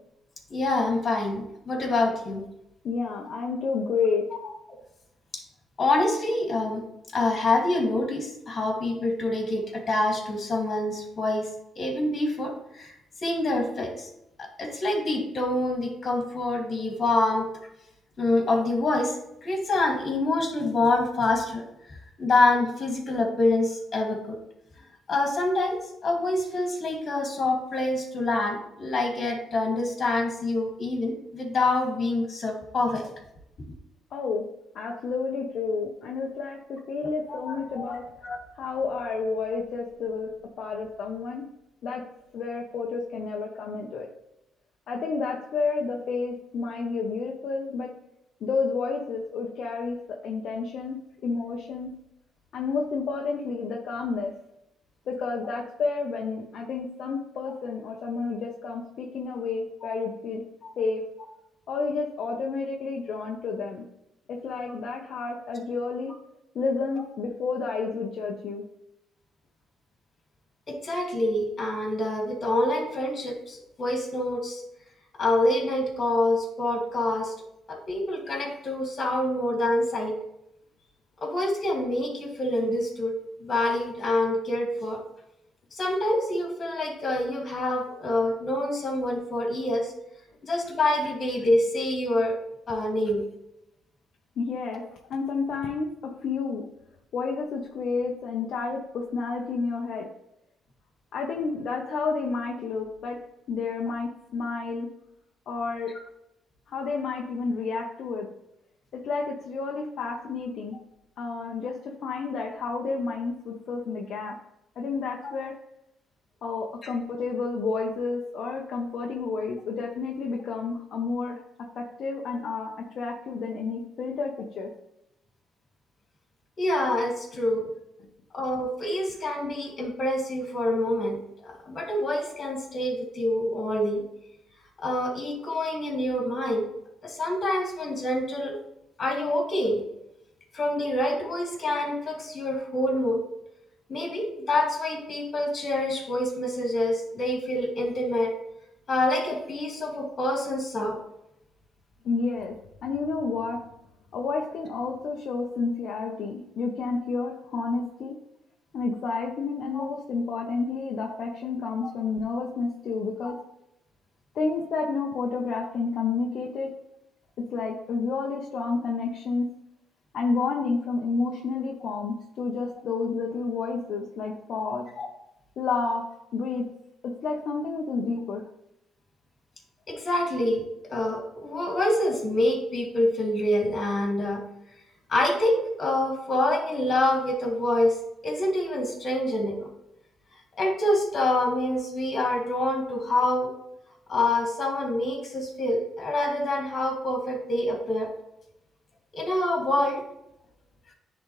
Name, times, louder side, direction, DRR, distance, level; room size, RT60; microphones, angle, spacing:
voice 1, 0.5-2.5 3.3-3.4 4.7-4.8 5.3-5.4 5.8-6.8 7.1-11.5 11.8-12.9 13.2-14.1 14.4-17.5 18.2-21.6 21.9-24.4 25.1-33.1 37.3-37.9 38.2-38.4 59.8-59.9 60.6-60.7 70.7-74.6 75.2-77.3 77.7-80.1 81.2-83.1 83.4-85.0 85.7-89.9 90.4-92.4 92.7-93.2 115.2-115.3 126.6-127.6 128.3-134.0 134.8-136.6 137.0-138.6 139.0-139.8 140.5-143.2 143.9-148.3 148.9-151.0 159.7-159.9 163.2-163.3 175.0-175.1 179.9-180.6 180.9-184.4 185.1-187.9 188.2-189.7 190.6-193.5 194.1-198.1 199.1-200.0, left 1 dB, 45° left, 1 dB, 2.3 m, -26 dB
voice 2, 2.8-4.2 34.1-34.4 34.7-38.0 38.6-40.3 40.6-41.4 41.8-42.0 42.3-44.1 44.9-47.9 48.4-50.0 50.2-51.0 51.2-51.9 52.5-54.3 55.1-60.4 60.8-61.0 61.7-63.8 64.3-66.1 66.5-68.6 94.4-94.8 95.1-95.9 96.2-96.6 97.1-100.1 101.1-103.2 103.5-104.9 105.5-105.9 106.7-108.3 109.0-110.7 111.2-114.3 114.8-115.5 116.4-121.4 121.8-122.7 123.0-124.7 152.0-152.5 152.8-153.6 154.1-158.1 158.7-163.4 164.3-166.7 167.5-169.5 170.1-174.9 175.6-176.0 176.3-176.6 177.0-178.4, left 4 dB, 65° left, 1 dB, 0.8 m, -30 dB
10.0 x 3.9 x 3.2 m, 0.85 s
cardioid pair, 90°, 0 cm